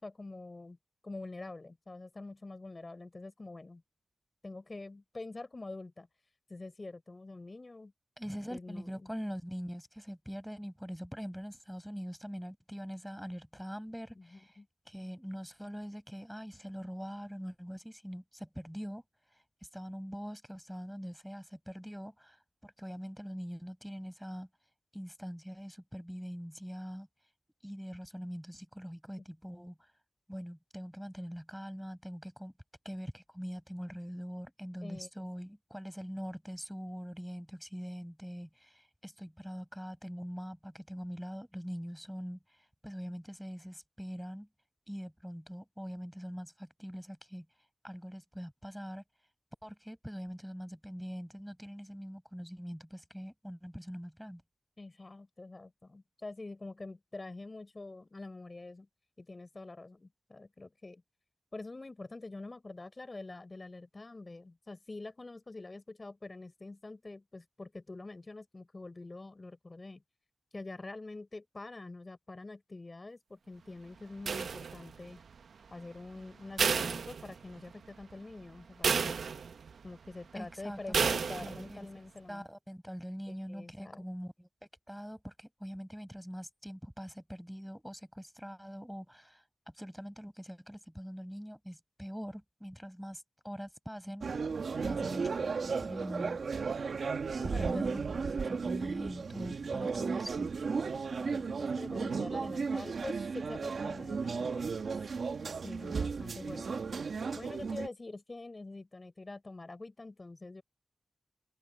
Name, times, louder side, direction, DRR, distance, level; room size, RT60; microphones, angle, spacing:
voice 1, 0.0-0.8 1.0-3.8 4.4-6.1 6.5-7.9 8.5-9.1 14.2-14.7 29.2-29.3 34.8-35.3 54.8-58.9 59.2-61.0 61.5-70.0 70.5-75.2 75.7-79.2 79.8-82.5 83.3-84.1 97.4-98.2 100.9-104.8 105.6-107.1 107.3-110.6, left 2 dB, 25° left, 5.5 m, -46 dB
voice 2, 8.2-14.6 14.9-19.0 19.3-19.4 19.7-24.5 24.9-27.1 27.6-29.8 30.3-32.5 32.8-44.5 44.9-47.5 47.8-49.0 49.6-54.4 80.3-84.5 84.9-94.5 94.8-96.4 97.4-100.5, equal, ahead, 7.1 m, -43 dB
sound 1, 74.2-75.1 76.6-77.7 78.1-78.2 78.8-79.7 80.9-81.7, right 6 dB, 85° right, 0.9 m, -31 dB
sound 2, 94.2-107.9, right 5 dB, 65° right, 1.5 m, -34 dB
open air
wide cardioid pair, 155°, 0 cm